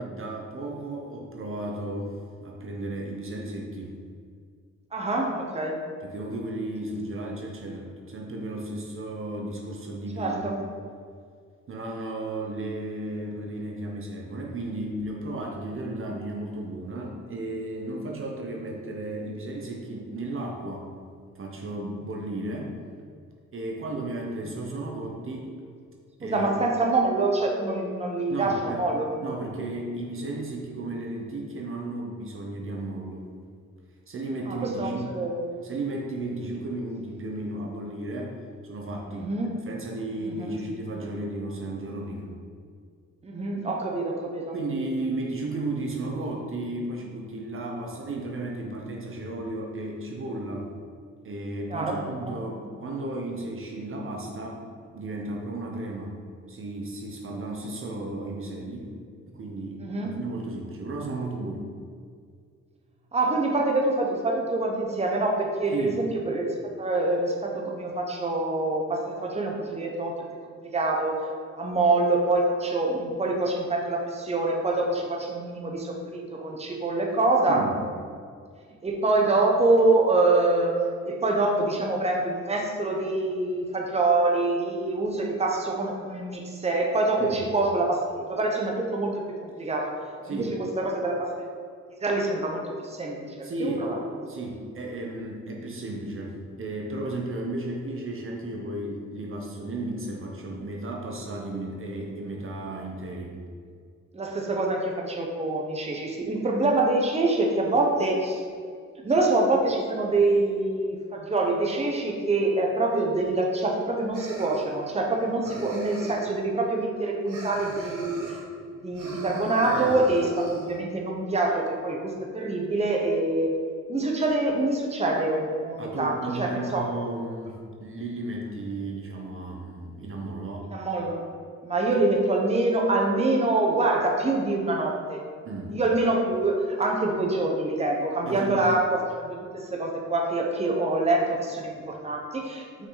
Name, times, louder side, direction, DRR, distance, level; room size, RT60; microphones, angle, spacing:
voice 1, 0.0-4.0 6.0-10.6 11.7-20.9 21.3-22.8 23.5-25.5 26.2-26.5 28.3-28.9 29.2-33.3 34.1-35.2 35.6-38.4 38.6-39.3 39.7-42.3 44.5-50.7 51.2-54.6 54.9-56.2 56.5-58.9 59.3-61.7 65.7-66.1 77.5-77.8 87.2-87.4 89.6-89.7 90.2-90.6 93.4-93.9 94.2-103.3 119.6-120.0 125.8-130.7 135.4-135.8 138.2-138.6, right 2 dB, 45° right, 0 dB, 1.0 m, -34 dB
voice 2, 4.9-5.8 10.2-10.6 26.2-29.1 34.5-35.6 39.1-39.6 40.2-40.5 41.0-41.1 43.2-44.5 51.7-52.3 59.8-60.2 63.1-70.1 70.7-71.2 71.6-77.6 78.8-80.8 81.0-89.1 89.4-89.9 90.3-91.5 92.0-93.3 93.6-94.0 104.1-108.4 109.0-118.4 118.8-123.5 123.9-126.8 130.7-131.2 131.6-135.2 135.7-142.9, right 2 dB, 20° right, 0 dB, 1.1 m, -25 dB
sound 1, 114.1-115.2 115.4-116.4 117.3-118.5 118.9-120.8, right 1 dB, 80° right, 1.6 m, -38 dB
5.8 x 5.5 x 4.1 m, 2.1 s
cardioid pair, 90°, 30 cm